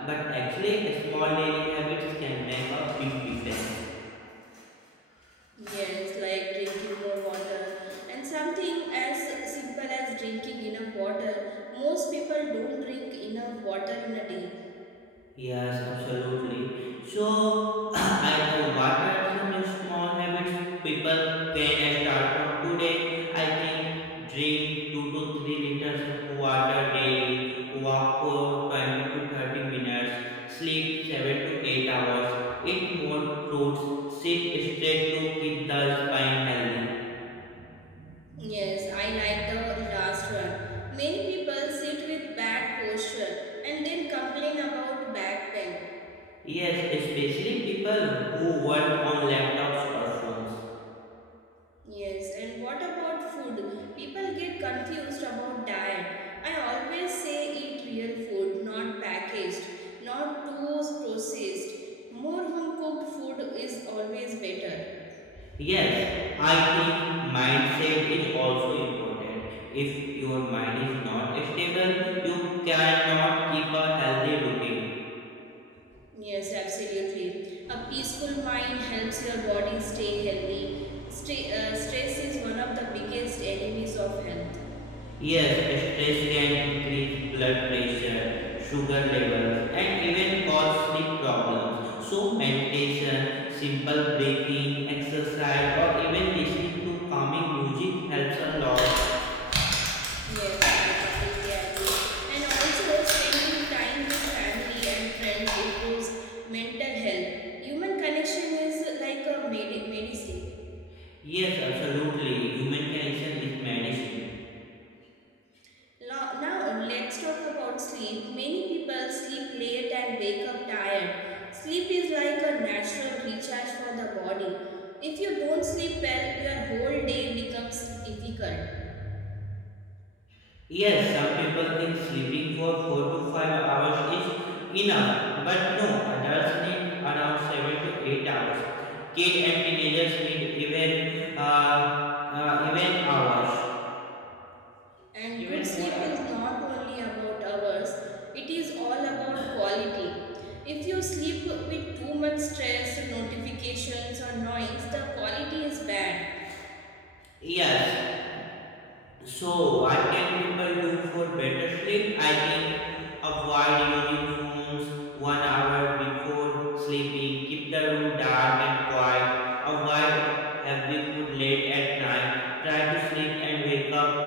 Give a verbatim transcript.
But actually, small daily habits can make a big difference. Yes, like drinking more water and something as simple as drinking enough water. Most people don't drink enough water in a day. Yes, absolutely. So, I know what are some small habits people can start from today. I think drink two to three liters of water daily, walk for twenty to thirty minutes, sleep seven to eight hours, eat more fruits, sit straight to keep the spine healthy. Yes, I like the last one. Many people sit with bad posture and then complain about back pain. Yes, especially people who work on laptops or phones. Yes, and what about food? People get confused about diet. I always say eat real food, not packaged, not too processed. More home cooked food is always better. Yes, I think mindset is also important. If your mind is not stable, you cannot keep a healthy routine. Yes, absolutely. A peaceful mind helps your body stay healthy. Stay, uh, stress is one of the biggest enemies of health. Yes, stress can increase blood pressure, sugar levels, and even cause sleep problems. So, meditation, simple breathing, exercise, or even listening to calming music helps a lot. Yes, I completely agree. And also, spending time with family and friends improves mental health. Human connection is like a medi- medicine. Yes, absolutely. Human connection is medicine. Now, now, let's talk about sleep. Many people sleep late and wake up tired. Sleep is like a natural recharge for the body. If you don't sleep well, your whole day becomes difficult. Yes, some people think sleeping for four to five hours is enough, but no, adults need around seven to eight hours. Kids and teenagers need even uh, uh, even hours. And good Even more sleep is hours. not only about hours, it is all about quality. If you sleep with too much stress, notifications, or noise, the quality is bad. Yes. So, what can people do for better sleep? I think avoid using phones one hour before sleeping. Keep the room dark and quiet. Avoid heavy food late at night. Try to sleep and wake up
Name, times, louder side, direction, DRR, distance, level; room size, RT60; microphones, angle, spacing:
voice 1, 0.0-3.7 15.4-17.5 17.9-20.5 20.8-21.3 21.5-23.8 24.1-30.2 30.5-32.3 32.6-33.2 33.5-33.8 34.1-36.9 46.4-50.5 65.6-74.8 85.2-98.9 111.2-114.2 130.7-141.9 142.3-143.6 145.4-146.1 149.3-149.5 157.4-158.0 159.2-174.1, equal, 35° left, -5 dB, 0.6 m, -27 dB
sound 1, 2.3-3.8 4.3-4.9 5.2-5.9 6.5-7.8, equal, 5° right, 0.6 m, -43 dB
voice 2, 5.6-14.5 37.1-45.8 51.8-56.2 56.4-61.7 62.1-64.9 76.1-84.5 95.6-95.9 100.2-107.3 107.6-110.5 116.0-124.6 125.0-129.6 145.1-156.2 158.3-158.4, right 2 dB, 40° right, 1 dB, 0.3 m, -32 dB
sound 2, 77.6-90.6, right 1 dB, 75° left, 0.7 m, -41 dB
Crumpling crinkling, 98.5-105.9, right 1 dB, 80° right, 0.7 m, -29 dB
3.9 x 2.3 x 3.7 m, 3.0 s
head